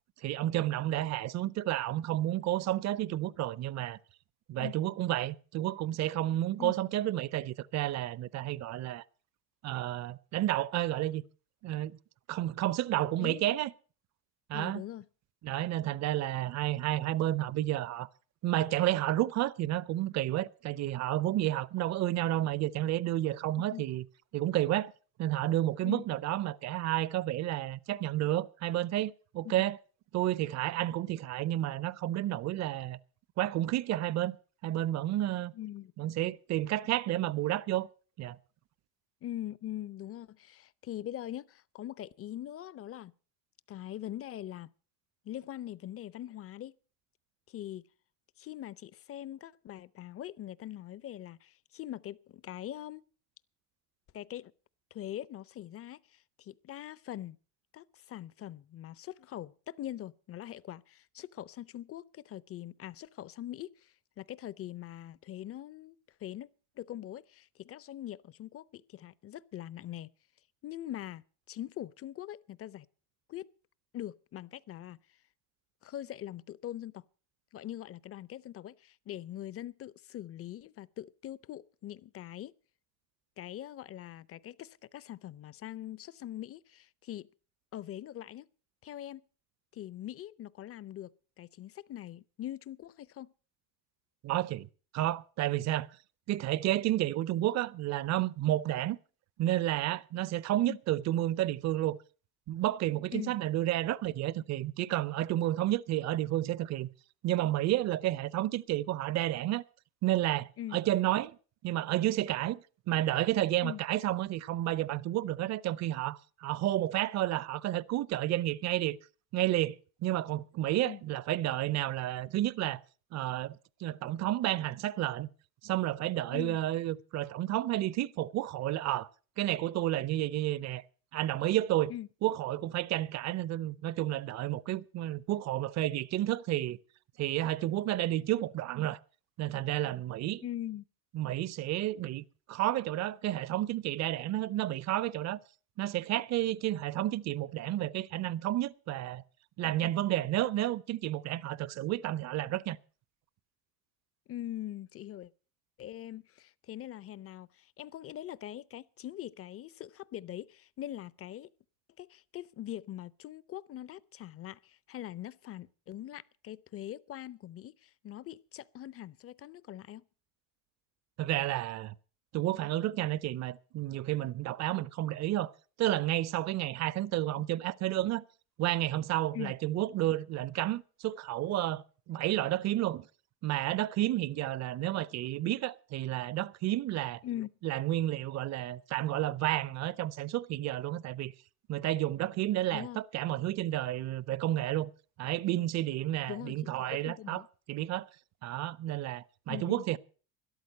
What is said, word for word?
Thì ông Trump là ông đã hạ xuống, tức là ông không muốn cố sống chết với Trung Quốc rồi, nhưng mà và Trung Quốc cũng vậy, Trung Quốc cũng sẽ không muốn cố sống chết với Mỹ, tại vì thực ra là người ta hay gọi là ờ, đánh đầu ơi gọi là gì. Ờ, không không sức đầu cũng Mỹ chán á. Ờ, Đó. đúng rồi. Đấy nên thành ra là hai hai hai bên họ bây giờ họ, mà chẳng lẽ họ rút hết thì nó cũng kỳ quá, tại vì họ vốn dĩ họ cũng đâu có ưa nhau đâu, mà giờ chẳng lẽ đưa về không hết thì thì cũng kỳ quá. Nên họ đưa một cái mức nào đó mà cả hai có vẻ là chấp nhận được, hai bên thấy ok, tôi thiệt hại anh cũng thiệt hại, nhưng mà nó không đến nỗi là quá khủng khiếp cho hai bên, hai bên vẫn ờ, Ừm. vẫn sẽ tìm cách khác để mà bù đắp vô. Dạ. Ừm, ừm, đúng rồi. Thì bây giờ nhá, có một cái ý nữa đó là cái vấn đề là liên quan đến vấn đề văn hóa đi. Thì khi mà chị xem các bài báo ấy, người ta nói về là khi mà cái cái um, cái cái thuế nó xảy ra ấy, thì đa phần các sản phẩm mà xuất khẩu, tất nhiên rồi nó là hệ quả, xuất khẩu sang Trung Quốc cái thời kỳ à xuất khẩu sang Mỹ là cái thời kỳ mà thuế nó thuế nó được công bố ấy, thì các doanh nghiệp ở Trung Quốc bị thiệt hại rất là nặng nề. Nhưng mà chính phủ Trung Quốc ấy, người ta giải quyết được bằng cách đó là khơi dậy lòng tự tôn dân tộc, gọi như gọi là cái đoàn kết dân tộc ấy, để người dân tự xử lý và tự tiêu thụ những cái cái ờ, gọi là cái cái, cái các sản phẩm mà sang xuất sang Mỹ. Thì ở vế ngược lại nhé, theo em thì Mỹ nó có làm được cái chính sách này như Trung Quốc hay không? Khó chị, khó, tại vì sao? Cái thể chế chính trị của Trung Quốc á, là nó một đảng, nên là nó sẽ thống nhất từ trung ương tới địa phương luôn. Bất kỳ một cái chính sách Ừ. nào đưa ra rất là dễ thực hiện, chỉ cần ở trung ương thống nhất thì ở địa phương sẽ thực hiện. Nhưng mà Mỹ á, là cái hệ thống chính trị của họ đa đảng á, nên là Ừ. ở trên nói nhưng mà ở dưới sẽ cãi, mà đợi cái thời gian mà Ừ. cãi xong á, thì không bao giờ bằng Trung Quốc được hết á. Trong khi họ họ hô một phát thôi là họ có thể cứu trợ doanh nghiệp ngay liền, ngay liền. Nhưng mà còn Mỹ á, là phải đợi nào là thứ nhất là ờ, tổng thống ban hành sắc lệnh, xong rồi phải đợi Ừ. ờ, rồi tổng thống phải đi thuyết phục quốc hội là ờ cái này của tôi là như vậy như vậy nè, anh đồng ý giúp tôi. Ừ. Quốc hội cũng phải tranh cãi, nên tôi- nói chung là đợi một cái ừ, quốc hội mà phê duyệt chính thức thì thì ha, Trung Quốc nó đã đi trước một đoạn rồi. Nên thành ra là Mỹ Ừ. Mỹ sẽ bị khó cái chỗ đó, cái hệ thống chính trị đa đảng nó nó bị khó cái chỗ đó. Nó sẽ khác cái, cái hệ thống chính trị một đảng về cái khả năng thống nhất và làm nhanh vấn đề. Nếu nếu chính trị một đảng họ thực sự quyết tâm thì họ làm rất nhanh. Ừm, chị hiểu ý em. Thế nên là hèn nào em có nghĩ đấy là cái cái chính vì cái sự khác biệt đấy nên là cái cái cái việc mà Trung Quốc nó đáp trả lại hay là nó phản ứng lại cái thuế quan của Mỹ nó bị chậm hơn hẳn so với các nước còn lại không? Thực ra là Trung Quốc phản ứng rất nhanh đó chị, mà nhiều khi mình đọc báo mình không để ý thôi. Tức là ngay sau cái ngày hai tháng tư mà ông Trump áp thuế đứng á, qua ngày hôm sau Ừ. là Trung Quốc đưa lệnh cấm xuất khẩu ờ, bảy loại đất hiếm luôn. Mà đất hiếm hiện giờ là nếu mà chị biết á, thì là đất hiếm là Ừ. là nguyên liệu gọi là tạm gọi là vàng ở trong sản xuất hiện giờ luôn á, tại vì người ta dùng đất hiếm để Đúng làm rồi, tất cả mọi thứ trên đời về công nghệ luôn. Đấy, pin xe điện nè, đúng rồi, điện chị chị thoại, biết thông tin laptop, đấy. chị biết hết. Đó nên là mà Trung Ừ. Quốc thì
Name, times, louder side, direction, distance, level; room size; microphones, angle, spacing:
voice 1, 0.2-4.0 4.5-9.0 9.6-11.2 11.6-12.0 12.3-13.7 14.5-14.8 15.4-18.1 18.4-24.0 24.3-24.9 25.2-29.8 30.1-33.0 33.4-34.4 34.6-35.5 36.0-37.9 38.2-38.4 94.2-94.7 94.9-95.9 96.3-99.0 99.4-102.0 102.5-106.9 107.2-109.6 110.0-111.4 111.6-119.0 119.3-122.8 123.1-125.3 125.6-129.1 129.4-130.8 131.1-131.9 132.2-136.8 137.2-139.0 139.4-140.4 141.1-145.4 145.8-149.2 149.6-152.8 171.2-171.9 172.3-175.5 175.8-178.2 178.6-183.1 183.4-187.2 187.6-191.3 191.7-194.9 195.2-197.4 197.7-198.1 198.4-200.0, right 14 dB, 35° right, 0.6 m, -31 dB
voice 2, 13.2-13.6 14.5-15.1 23.7-23.8 25.8-26.0 29.4-29.7 35.5-35.9 39.2-43.1 43.7-44.7 45.2-46.7 47.5-47.8 48.4-53.0 54.1-54.5 54.9-57.4 57.7-66.0 66.2-66.5 66.8-70.1 70.6-72.9 73.3-73.5 73.9-75.0 75.8-77.0 77.5-82.5 83.4-87.3 87.7-88.5 88.8-89.2 89.7-93.3 100.6-100.8 103.1-103.3 110.6-110.8 113.6-113.8 120.8-121.0 126.3-126.6 131.9-132.1 140.4-140.8 154.3-155.3 155.8-161.5 162.0-170.0 177.4-177.5 179.3-179.5 187.2-187.5 192.7-193.0 196.3-197.5 199.5-199.8, left 12 dB, 30° left, 0.6 m, -42 dB
13.0 x 11.5 x 6.5 m
supercardioid pair, 115°, 46 cm